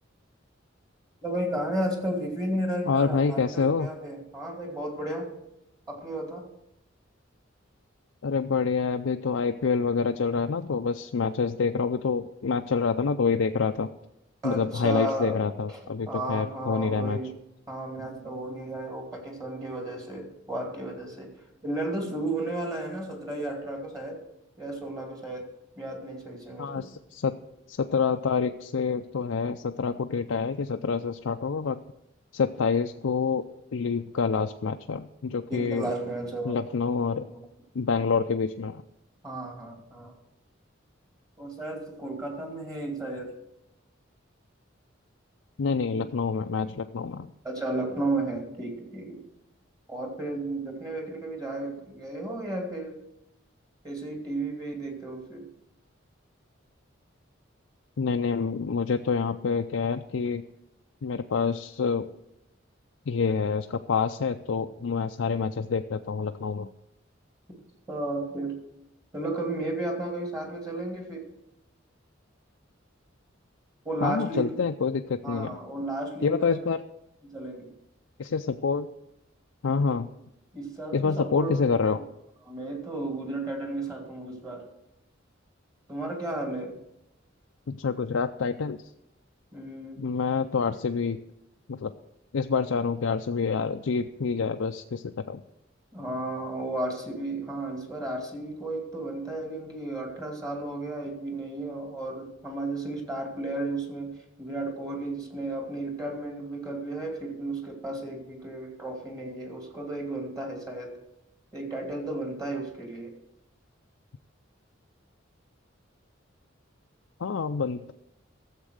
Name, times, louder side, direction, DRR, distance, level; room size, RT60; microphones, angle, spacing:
voice 1, 1.2-5.3 5.9-6.5 14.4-17.3 17.7-21.3 21.6-24.2 24.6-25.5 25.8-26.9 35.5-36.6 37.2-37.4 39.2-40.1 41.4-43.3 45.9-46.0 47.4-49.2 49.9-53.0 53.8-55.5 58.3-58.4 67.9-68.6 69.1-71.3 73.8-74.6 75.2-76.6 77.2-77.7 80.5-82.1 82.5-84.7 85.9-86.8 89.5-90.1 95.9-111.0 111.5-113.1, right 2 dB, 20° right, 2 dB, 2.5 m, -33 dB
voice 2, 2.9-3.9 8.2-13.9 14.4-17.2 26.6-27.4 27.7-31.8 32.3-35.9 36.4-37.3 37.7-38.8 45.6-47.3 58.0-60.4 61.0-62.1 63.1-66.7 74.0-75.6 76.2-76.8 78.2-78.9 79.6-80.1 80.9-82.0 87.7-88.8 90.0-91.2 91.7-91.9 92.3-95.4 117.2-117.9, left 5 dB, 80° left, 5 dB, 0.5 m, -27 dB
13.5 x 7.5 x 6.4 m, 0.84 s
head